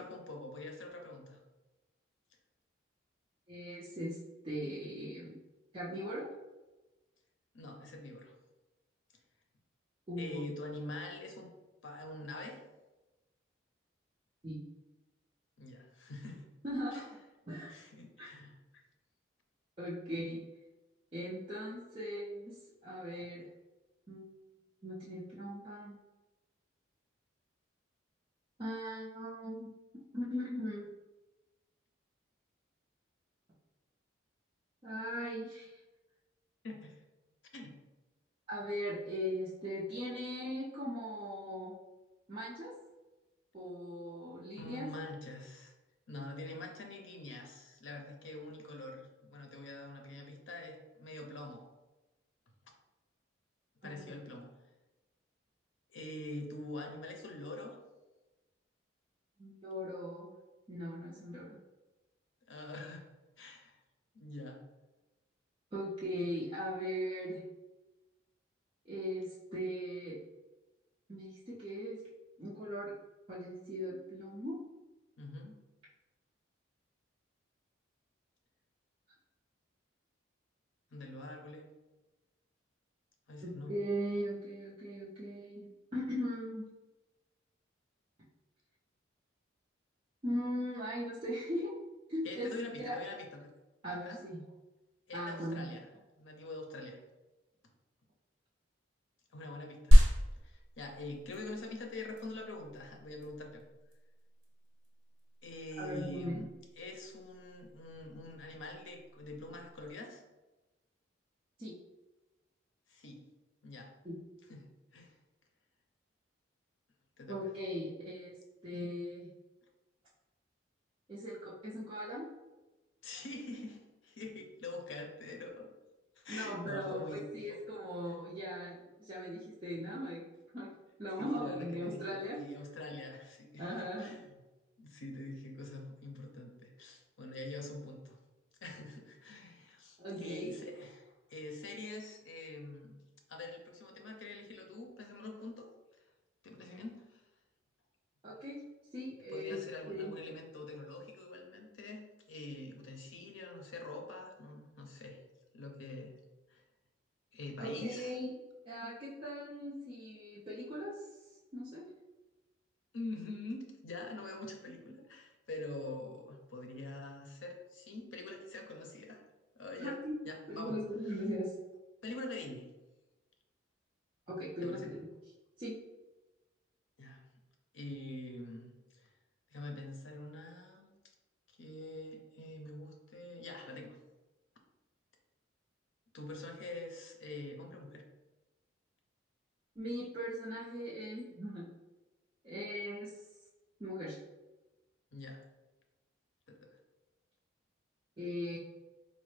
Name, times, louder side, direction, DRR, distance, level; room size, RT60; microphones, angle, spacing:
voice 1, 0.0-1.4 7.5-8.3 10.2-11.5 11.8-12.6 15.6-16.5 16.9-17.0 17.7-18.8 36.6-37.0 37.5-37.7 44.6-45.7 46.1-51.6 53.8-54.5 55.9-57.7 62.5-63.1 63.4-63.8 64.1-64.6 75.2-75.6 80.9-81.7 83.3-83.7 92.2-93.5 94.0-94.2 95.1-95.9 96.2-97.0 99.3-100.0 100.4-103.6 105.4-106.5 106.8-110.2 112.9-113.2 113.6-113.9 114.5-115.1 117.2-117.4 123.0-125.7 126.2-127.2 127.5-127.6 131.2-132.0 132.3-134.3 134.8-138.2 138.6-142.9 143.3-145.7 146.4-147.2 149.3-152.0 152.3-155.2 155.5-156.2 156.5-156.6 157.3-158.1 162.9-169.2 169.6-170.0 170.2-170.8 172.0-172.7 174.6-174.9 177.0-177.2 177.7-179.1 179.5-180.9 181.6-184.0 186.1-188.0 195.1-195.4 196.5-196.6, left 2 dB, 75° left, 3 dB, 0.6 m, -45 dB
voice 2, 3.5-4.2 4.4-5.4 5.7-6.3 10.1-10.4 14.4-14.6 16.6-17.2 17.5-17.8 18.2-18.3 19.8-20.4 21.1-22.6 22.8-23.5 24.1-24.3 24.8-26.0 28.6-29.7 30.1-30.9 34.8-35.7 38.5-41.8 42.3-42.7 43.5-44.9 53.8-54.1 59.4-60.3 60.7-61.6 65.7-67.4 68.8-70.2 71.1-72.0 72.4-72.9 73.3-74.6 83.4-86.6 90.2-91.7 92.1-92.5 92.8-92.9 93.8-94.4 95.1-95.6 105.8-106.5 111.6-111.7 114.0-114.2 117.3-118.3 118.6-119.3 121.1-122.3 126.3-130.2 130.5-130.7 131.0-132.4 133.6-134.2 140.0-140.5 148.2-148.6 148.9-149.6 149.9-150.1 157.6-158.3 158.6-160.9 161.5-161.9 169.8-170.1 170.5-171.5 174.3-175.1 175.6-175.8 189.8-191.7 192.4-193.1 193.8-194.2 198.2-198.6, equal, 25° right, -9 dB, 0.5 m, -39 dB
sound 1, 99.9-109.9, equal, 70° right, 0.8 m, -30 dB
4.0 x 2.0 x 3.2 m, 1.1 s
head